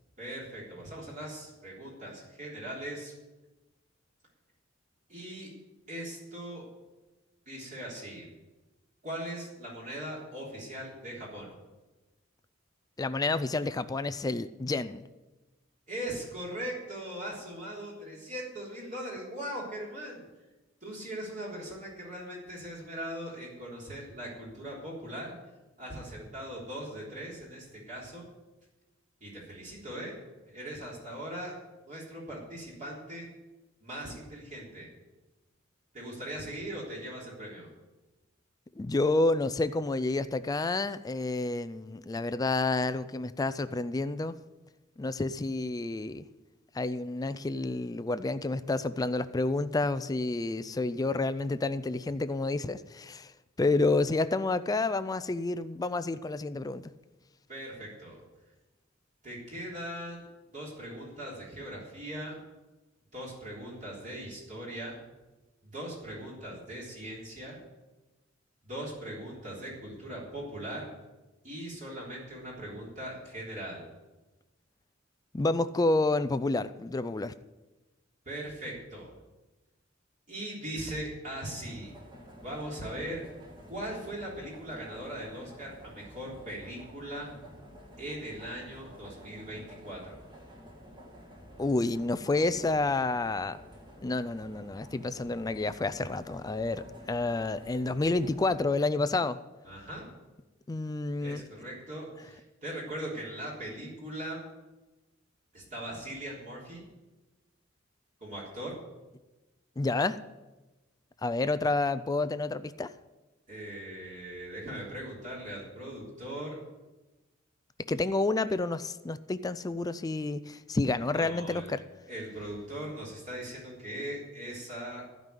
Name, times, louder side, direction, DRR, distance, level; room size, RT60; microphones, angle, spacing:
voice 1, 0.2-3.1 5.1-5.5 5.9-6.7 7.5-8.3 9.0-11.5 15.9-20.2 20.8-25.3 25.8-28.3 29.2-30.1 30.4-31.5 31.9-33.3 33.8-34.9 35.9-37.7 57.5-58.2 59.2-62.4 63.1-65.0 65.6-67.6 68.6-70.9 71.4-73.8 78.3-79.1 80.3-81.9 82.4-83.2 83.7-87.3 88.0-90.2 99.6-100.1 101.2-104.4 105.5-106.8 108.2-108.7 113.5-116.6 121.2-121.7 122.1-125.1, right 1 dB, 40° right, -5 dB, 3.7 m, -40 dB
voice 2, 13.0-15.0 38.8-44.4 45.0-46.2 46.7-53.3 53.6-56.8 75.3-77.3 91.6-93.6 94.0-99.4 100.7-101.4 109.8-110.2 111.2-112.9 117.9-121.8, left 2 dB, 20° left, 13 dB, 0.4 m, -29 dB
sound 1, 81.4-98.6, equal, 25° right, 1.8 m, -50 dB
15.0 x 5.3 x 9.2 m, 1.1 s
head